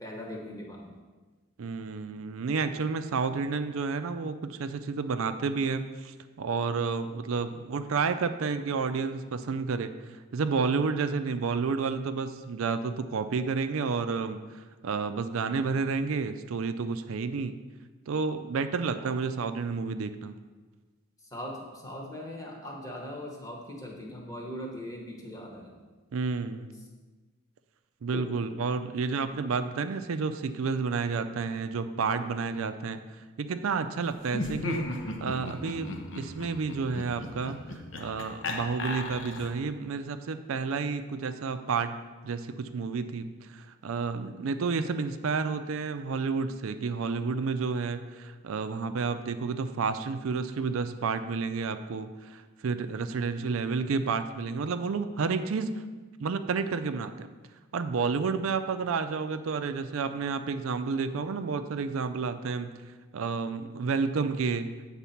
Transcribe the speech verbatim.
हम्म, नहीं एक्चुअल में south Indian जो है ना वो कुछ ऐसी चीजें बनाते भी हैं और अ, मतलब वो ट्राई करते हैं कि ऑडियंस पसंद करे। जैसे बॉलीवुड जैसे नहीं, बॉलीवुड वाले तो बस ज्यादातर तो कॉपी करेंगे और अ, अ, बस गाने भरे रहेंगे, स्टोरी तो कुछ है ही नहीं। तो बेटर लगता है मुझे साउथ इंडियन मूवी देखना। साउथ साउथ में भी अब ज्यादा वो साउथ की चलती ना, बॉलीवुड अब धीरे पीछे जा रहा है। हम्म, बिल्कुल। और ये जो आपने बात बताई ना, ऐसे जो सीक्वल्स बनाए जाते हैं, जो पार्ट बनाए जाते हैं, ये कितना अच्छा लगता है ऐसे कि अ, अभी इसमें भी जो है आपका अ, बाहुबली का भी जो है, ये मेरे हिसाब से पहला ही कुछ ऐसा पार्ट जैसे कुछ मूवी थी। अ, नहीं तो ये सब इंस्पायर होते हैं हॉलीवुड से, कि हॉलीवुड में जो है वहां पे आप देखोगे तो फास्ट एंड फ्यूरियस के भी दस पार्ट मिलेंगे आपको, फिर रेसिडेंशियल लेवल के पार्ट्स मिलेंगे। मतलब वो लोग हर एक चीज मतलब कनेक्ट करके बनाते हैं। और बॉलीवुड में आप अगर आ जाओगे तो अरे जैसे आपने आप एग्जाम्पल देखा होगा ना, बहुत सारे एग्जाम्पल आते हैं वेलकम के,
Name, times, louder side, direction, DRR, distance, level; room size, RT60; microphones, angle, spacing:
voice 1, 0.0-0.9 19.0-19.1 21.2-25.8 28.1-28.3 32.1-32.3, left 1 dB, 15° left, 0 dB, 1.1 m, -40 dB
voice 2, 1.6-9.9 10.3-14.4 14.8-17.6 18.1-20.3 26.1-26.7 28.0-33.0 33.4-34.9 35.2-37.6 38.0-42.0 42.2-55.7 56.2-57.3 57.7-62.8 63.1-64.7, right 5 dB, 80° right, 10 dB, 0.4 m, -30 dB
Laughter, 34.3-39.7, left 2 dB, 65° left, 0.8 m, -36 dB
8.4 x 4.0 x 5.7 m, 1.3 s
head